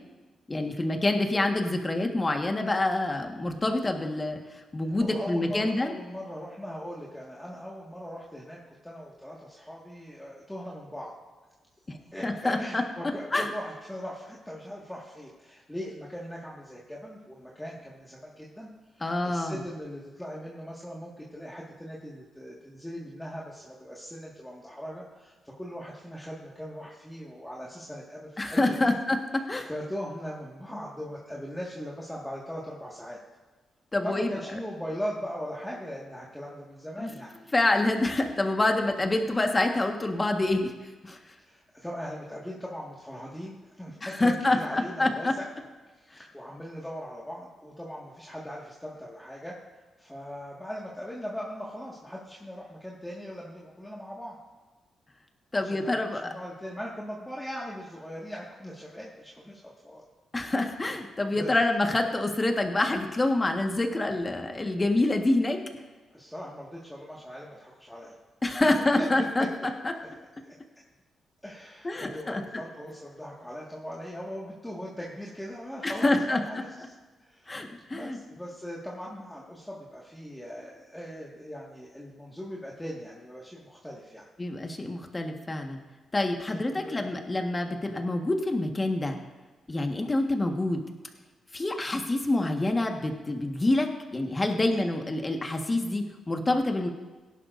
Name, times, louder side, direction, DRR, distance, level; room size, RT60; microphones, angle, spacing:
voice 1, 0.5-5.9 11.9-12.0 12.2-12.8 13.3-13.5 19.0-19.6 28.4-29.2 29.5-29.7 33.9-34.3 37.0-37.1 37.5-40.7 41.0-41.2 44.0-45.3 55.5-56.3 60.3-65.6 68.4-69.5 69.8-69.9 71.8-72.4 75.8-76.6 77.5-78.2 84.4-85.8 86.1-89.2 89.7-90.8 91.5-96.9, left 2 dB, 25° left, 3 dB, 1.6 m, -27 dB
voice 2, 5.0-11.1 12.1-28.9 29.6-33.2 34.0-37.4 41.4-45.4 45.9-49.6 50.0-54.4 55.5-60.0 61.3-61.6 66.1-68.1 69.0-69.1 70.5-70.6 71.4-76.7 77.2-84.3 86.5-87.1 89.7-89.9, equal, 5° left, -5 dB, 1.9 m, -40 dB
17.5 x 11.0 x 2.7 m, 1.3 s
cardioid pair, 75°, 0 cm